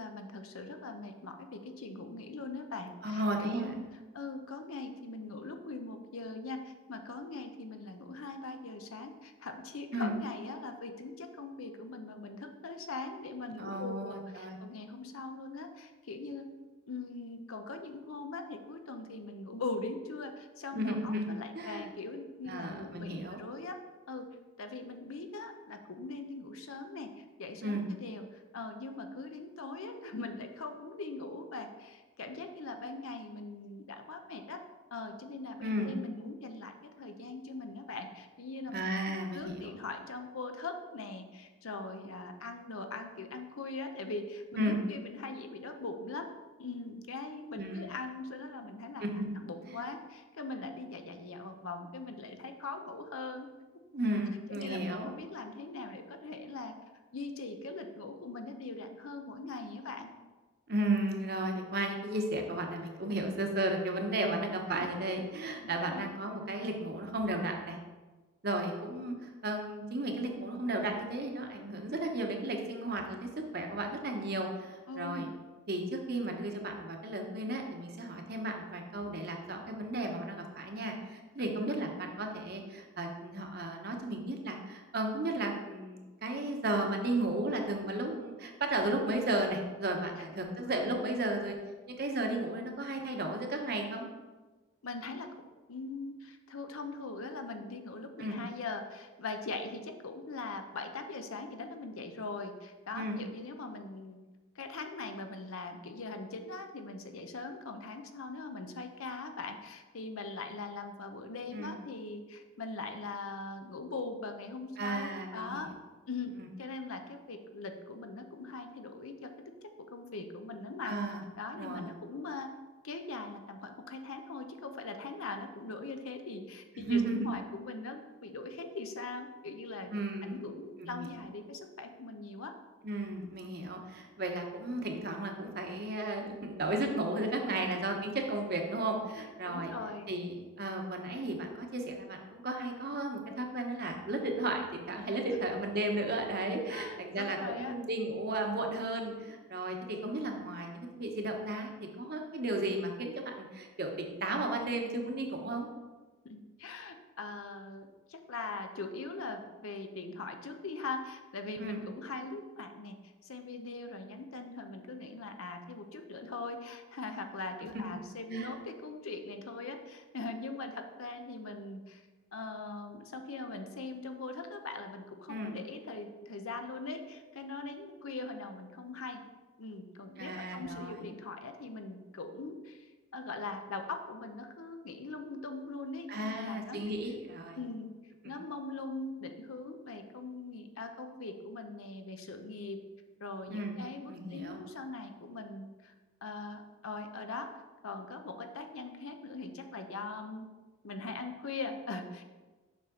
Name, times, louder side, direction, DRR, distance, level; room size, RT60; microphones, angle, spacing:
voice 1, 0.0-3.8 4.1-16.5 16.9-23.8 24.1-24.3 24.6-34.6 34.9-46.3 46.6-49.0 49.4-53.5 54.5-56.7 57.1-60.1 64.8-64.9 65.6-66.1 74.9-75.3 81.4-81.6 90.1-90.2 94.8-95.3 95.7-104.2 104.6-115.7 116.1-116.3 116.6-119.3 119.8-120.9 121.4-122.5 122.8-129.9 130.2-132.5 137.5-137.6 139.4-140.1 146.7-147.7 156.2-172.0 172.3-179.2 179.6-186.8 187.6-187.9 188.2-192.8 193.2-195.9 196.2-197.5 197.8-200.5 200.8-202.2, left 3 dB, 85° left, 7 dB, 0.7 m, -41 dB
voice 2, 3.0-3.9 9.9-10.1 13.5-14.6 20.7-21.3 21.5-21.9 22.5-23.4 27.6-27.9 35.6-35.9 38.7-39.7 44.6-44.8 47.6-47.9 49.0-49.2 49.7-49.8 53.9-55.1 60.7-67.8 68.4-75.3 75.7-91.6 91.9-94.1 98.2-98.4 102.9-103.2 111.5-111.7 114.8-115.7 116.4-116.5 120.9-121.2 121.5-121.9 126.8-127.3 129.9-130.4 130.8-131.1 132.8-139.7 140.1-155.7 161.6-161.8 168.3-168.5 175.3-175.5 180.2-181.0 186.1-187.6 193.5-193.8 194.1-194.6, right 1 dB, 45° right, 3 dB, 0.9 m, -34 dB
7.2 x 5.8 x 3.7 m, 1.3 s
head